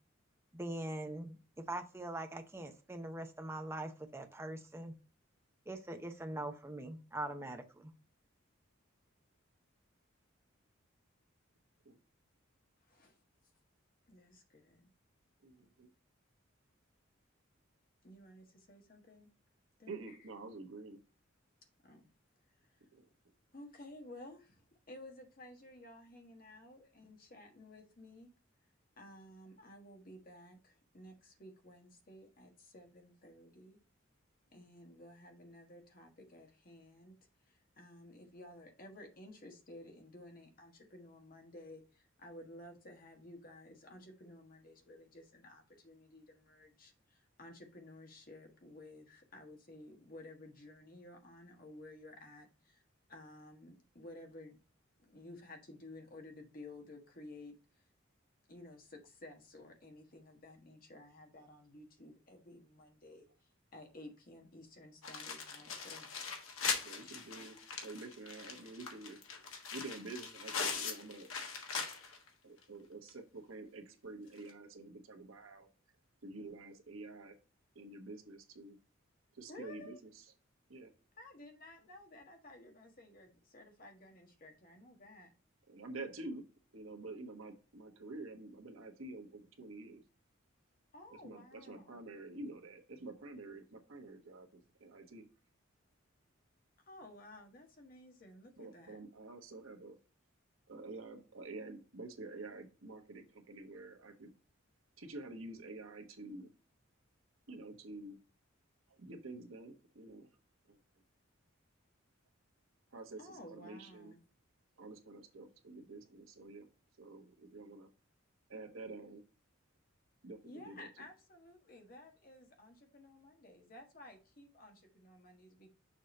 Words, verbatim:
then if I feel like I can't spend the rest of my life with that person, it's a, it's a no for me automatically. That's good. Mm-hmm. You wanted to say something? No, I was agreeing. Oh. Okay, well, it was a pleasure y'all hanging out and chatting with me. Um, I will be back next week, Wednesday at seven thirty, and we'll have another topic at hand. Um, if y'all are ever interested in doing an Entrepreneur Monday, I would love to have you guys. Entrepreneur Monday is really just an opportunity to merge entrepreneurship with, I would say, whatever journey you're on or where you're at, um, whatever you've had to do in order to build or create, you know, success or anything of that nature. I have that on YouTube every Monday at eight p.m. Eastern Standard Time. So, we can do, like, mention, I mean, we can, we're doing business. I think I'm a, a, a self-proclaimed expert in A I, so we can talk about how to utilize A I in your business to to scale really? your business. Yeah. I did not know that. I thought you were going to say you're a certified gun instructor. I know that. I'm that too, you know. But you know, my, my career, I mean, I've been in I T over twenty years. Oh, that's my wow. that's my primary. You know that. That's my primary. My primary job is in I T. Oh wow, that's amazing! Look at that. Um, I also have a, a AI, a AI, basically an A I marketing company where I could teach you how to use A I to, you know, to get things done. You know, processes, oh, automation, wow. all this kind of stuff for your business. So yeah, so if you want to add that on. Yeah, absolutely. That is Entrepreneur Mondays. That's why I keep Entrepreneur Mondays. Be-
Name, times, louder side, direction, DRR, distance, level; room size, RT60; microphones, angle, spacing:
voice 1, 0.5-4.9 5.7-7.9, right 1 dB, 15° right, 6 dB, 0.7 m, -42 dB
voice 2, 12.8-13.2 14.1-14.9 18.0-19.3 19.8-20.2 21.8-22.1 22.5-22.8 23.5-28.3 29.0-33.8 34.5-37.2 37.4-52.8 53.1-54.6 55.0-57.8 58.5-66.1 67.0-67.1 79.5-80.0 81.2-85.3 90.9-92.0 96.9-99.0 113.2-114.2 120.4-125.7, left 1 dB, 45° left, 3 dB, 1.3 m, -54 dB
voice 3, 15.4-15.9 19.9-21.0 22.9-23.0 66.7-67.5 67.8-69.2 69.7-71.3 72.4-75.7 76.2-77.4 77.7-78.8 79.3-80.1 80.7-80.9 85.7-86.4 86.7-90.0 91.2-95.2 98.6-100.0 100.7-104.3 105.0-106.5 107.5-108.2 108.9-110.3 110.7-110.8 112.9-114.1 114.8-116.7 117.0-117.9 118.5-119.2 120.2-120.9, right 2 dB, 80° right, 5 dB, 1.2 m, -48 dB
sound 1, 65.0-72.3 72.6-72.7 73.1-73.2 74.4-74.5, left 5 dB, 85° left, 1.3 m, -41 dB
6.5 x 2.9 x 5.2 m, 0.35 s
head